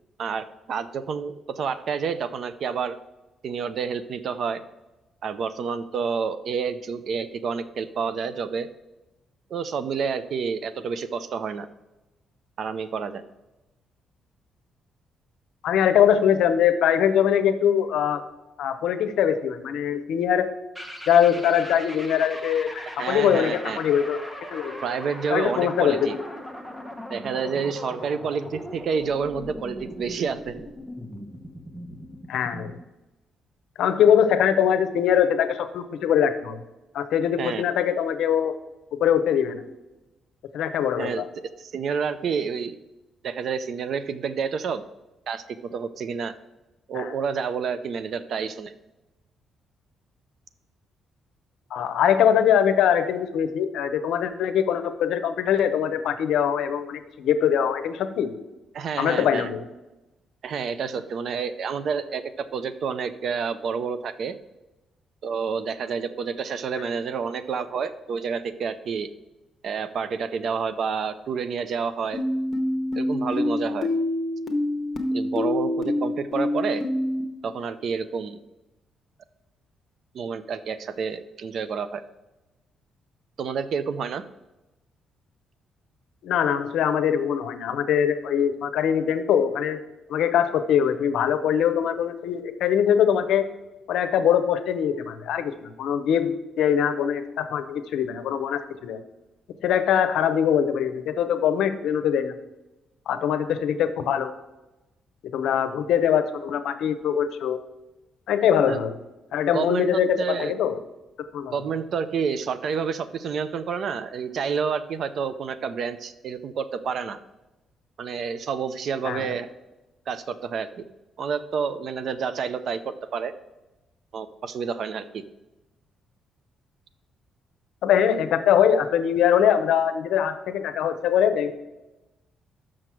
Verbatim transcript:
আর কাজ যখন কোথাও আটকায় যায় তখন আর কি আবার সিনিয়রদের হেল্প নিতে হয়। আর বর্তমান তো এ এর যুগ, এ আই থেকে অনেক হেল্প পাওয়া যায় জবে। তো সব মিলে আর কি এতটা বেশি কষ্ট হয় না, আরামই করা যায়। আমি আরেকটা কথা শুনেছিলাম যে প্রাইভেট জবে নাকি একটু পলিটিক্সটা বেশি হয়, মানে সিনিয়র যারা তারা চায় যে জুনিয়ররা যাতে সাপোর্টই হ্যাঁ করে, হ্যাঁ অনেকে হ্যাঁ, সাপোর্টই করে, তো একটু প্রাইভেট তার জবে একটা অনেক সমস্যা রয়েছে। পলিটিক্স। দেখা যায় যে সরকারি পলিটিক্স থেকে এই জবের মধ্যে পলিটিক্স বেশি আছে। হ্যাঁ, কারণ কি বলতো, সেখানে তোমার যে সিনিয়র রয়েছে তাকে সবসময় খুশি করে রাখতে হবে, আর সে যদি খুশি হ্যাঁ না থাকে তোমাকে ও উপরে উঠতে দিবে না। তো সেটা একটা বড় হ্যাঁ, ব্যাপার। সিনিয়ররা আর কি ওই, দেখা যায় সিনিয়ররা ফিডব্যাক দেয় তো সব কাজ ঠিক মতো হচ্ছে কিনা, ও- হ্যাঁ। ওরা যা বলে আর কি ম্যানেজার তাই শুনে। আহ, আরেকটা কথা, যে আমি একটা আরেকটা জিনিস শুনেছি, আহ, যে তোমাদের নাকি কোনো প্রজেক্ট কমপ্লিট হলে তোমাদের পার্টি দেওয়া হয় এবং অনেক কিছু গিফটও দেওয়া হয়, এটা কি সত্যি? হ্যাঁ আমরা তো হ্যাঁ পাই না। হ্যাঁ হ্যাঁ, এটা সত্যি। মানে আমাদের এক একটা প্রজেক্ট অনেক আহ, বড় বড় থাকে। তো দেখা যায় যে প্রজেক্টটা শেষ হলে ম্যানেজারের অনেক লাভ হয়, তো ওই জায়গা থেকে আর কি পার্টি টাটি দেওয়া হয় বা ট্যুরে নিয়ে যাওয়া হয়। এরকম ভালোই মজা হয় যে বড় বড় প্রজেক্ট কমপ্লিট করার পরে তখন আর কি এরকম মোমেন্ট আর কি একসাথে এনজয় করা হয়। তোমাদের কি এরকম হয় না? না না, আসলে আমাদের এরকম হয় না। আমাদের ওই সরকারি ব্যাংক তো, ওখানে তোমাকে কাজ করতেই হবে, তুমি ভালো করলেও তোমার কোনো সেই একটা জিনিস হয়তো তোমাকে পরে একটা বড় পোস্টে নিয়ে যেতে পারবে, আর কিছু না। কোনো গিফট দেয় না, কোনো এক্সট্রা তোমাকে কিছু দিবে না, কোনো বোনাস কিছু দেয় না। তো সেটা একটা খারাপ দিকও বলতে পারি, যেহেতু তো গভর্নমেন্ট যেন তো দেয় না। আর তোমাদের তো সেদিকটা খুব ভালো, যে তোমরা ঘুরতে যেতে পারছো, তোমরা পার্টি থ্রো করছো, এটাই ভালো সব। আর এটা মূল গভর্নমেন্ট মেজাজের কাছে হচ্ছে, থাকে তো, তো তোমার ভালো। গভর্নমেন্ট তো আর কি সরকারি ভাবে সবকিছু নিয়ন্ত্রণ করে না। এই চাইলেও আর কি হয়তো কোন একটা ব্রাঞ্চ এরকম করতে পারে না। মানে সব অফিসিয়াল ভাবে হ্যাঁ কাজ করতে হয় আর কি। আমাদের তো ম্যানেজার যা চাইলো তাই করতে পারে, কোনো অসুবিধা হয় না আর কি। তবে হ্যাঁ, এক একটা হয় আসলে, নিউ ইয়ার হলে আমরা নিজেদের হাত থেকে টাকা হচ্ছে বলে ব্যাংক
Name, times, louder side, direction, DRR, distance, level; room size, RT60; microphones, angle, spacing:
voice 1, 0.2-3.0 3.4-4.6 5.2-8.7 9.5-11.7 12.6-13.2 22.9-23.8 24.8-26.2 27.1-30.7 37.4-37.6 41.0-41.2 41.6-42.8 43.2-44.8 45.3-46.3 46.9-48.7 58.7-59.5 60.4-64.4 65.2-69.1 69.6-72.2 72.9-73.9 75.1-76.8 77.4-78.4 80.1-82.0 83.4-84.2 108.7-108.8 109.5-110.5 111.5-117.2 118.0-119.5 120.1-120.8 121.2-123.3 124.1-125.2, right 6 dB, 60° right, 12 dB, 0.5 m, -29 dB
voice 2, 15.6-18.2 18.6-20.5 21.1-24.2 24.5-24.8 25.3-26.2 32.3-32.8 33.8-36.6 36.9-38.6 38.9-39.6 40.5-41.3 46.9-47.1 51.7-58.3 59.0-59.6 86.2-89.8 90.1-93.5 93.9-99.0 99.6-102.3 103.1-104.3 105.3-107.6 108.3-108.9 109.3-110.8 111.3-111.5 119.0-119.3 127.8-131.5, left 9 dB, 80° left, 10 dB, 0.7 m, -22 dB
sound 1, 20.7-32.8, left 1 dB, 5° right, 0.9 m, -39 dB
sound 2, 72.1-77.2, left 1 dB, 50° left, 1.0 m, -26 dB
6.3 x 5.9 x 4.7 m, 1.0 s
cardioid pair, 95°, 0 cm